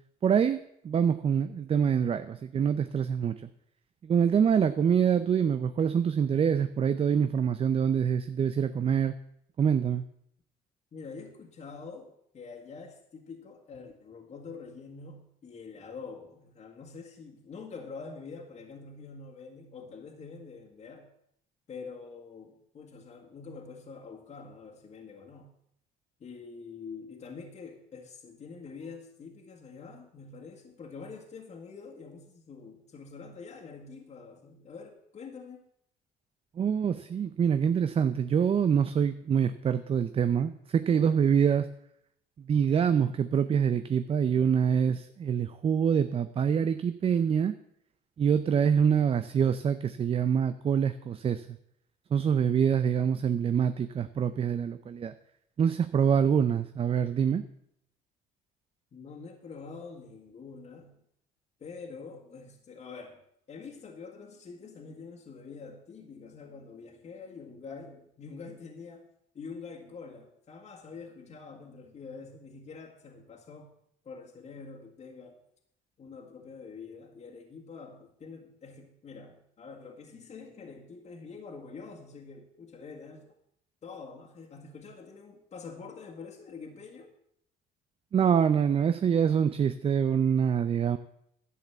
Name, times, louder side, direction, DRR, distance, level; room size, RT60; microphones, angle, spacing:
voice 1, 0.2-0.6 0.8-3.4 4.0-9.2 9.6-10.0 36.6-41.7 42.5-47.5 48.2-51.4 52.1-55.1 55.6-57.4 88.1-91.0, right 7 dB, 35° right, 11 dB, 0.5 m, -25 dB
voice 2, 10.9-21.1 21.7-25.5 26.2-35.7 58.9-61.0 61.6-63.2 63.5-69.0 69.3-73.7 74.0-75.4 76.0-83.3 83.8-87.1, left 5 dB, 40° left, -2 dB, 1.8 m, -46 dB
11.0 x 7.5 x 7.1 m, 0.73 s
cardioid pair, 110°, 17 cm